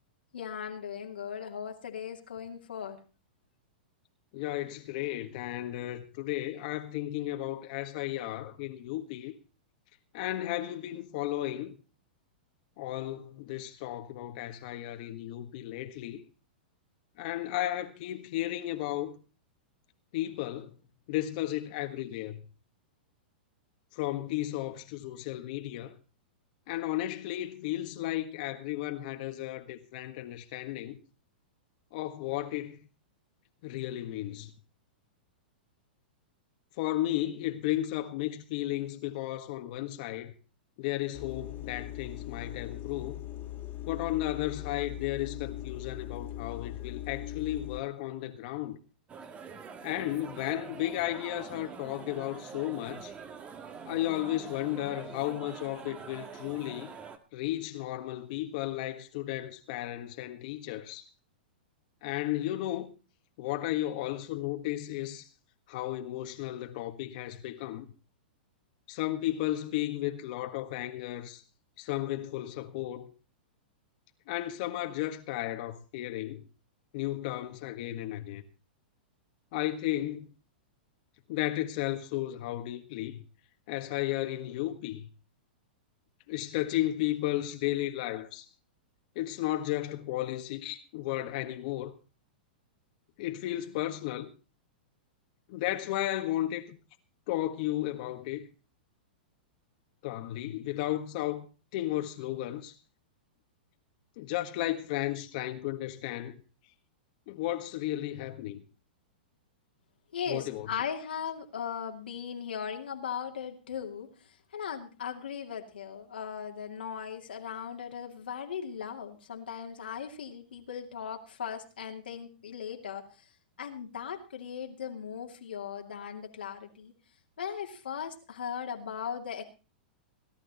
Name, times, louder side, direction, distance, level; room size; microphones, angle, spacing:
voice 1, 0.3-3.0 110.1-114.1 114.5-123.0 123.6-126.9 127.4-129.4, left 7 dB, 85° left, 2.5 m, -38 dB
voice 2, 4.3-9.3 10.1-11.8 12.8-16.2 17.2-19.2 20.1-20.7 21.1-22.4 23.9-25.9 26.7-31.0 31.9-32.8 33.6-34.5 36.8-40.3 40.8-43.2 43.9-48.8 49.8-53.1 53.9-56.9 57.3-61.0 62.0-62.9 63.4-65.3 65.7-67.9 68.9-71.4 71.8-73.1 74.3-76.4 76.9-78.4 79.5-80.3 81.3-83.2 83.7-85.1 86.3-88.4 89.1-91.9 93.2-94.3 95.5-96.8 97.3-98.5 100.0-101.5 101.7-102.7 104.2-106.3 107.3-108.6 110.3-110.7, left 14 dB, 55° left, 1.6 m, -34 dB
sound 1, 41.1-47.8, left 13 dB, 35° left, 2.2 m, -40 dB
sound 2, 49.1-57.2, right 6 dB, 25° right, 1.6 m, -45 dB
17.5 x 11.5 x 4.2 m
hypercardioid pair, 120°, 5 cm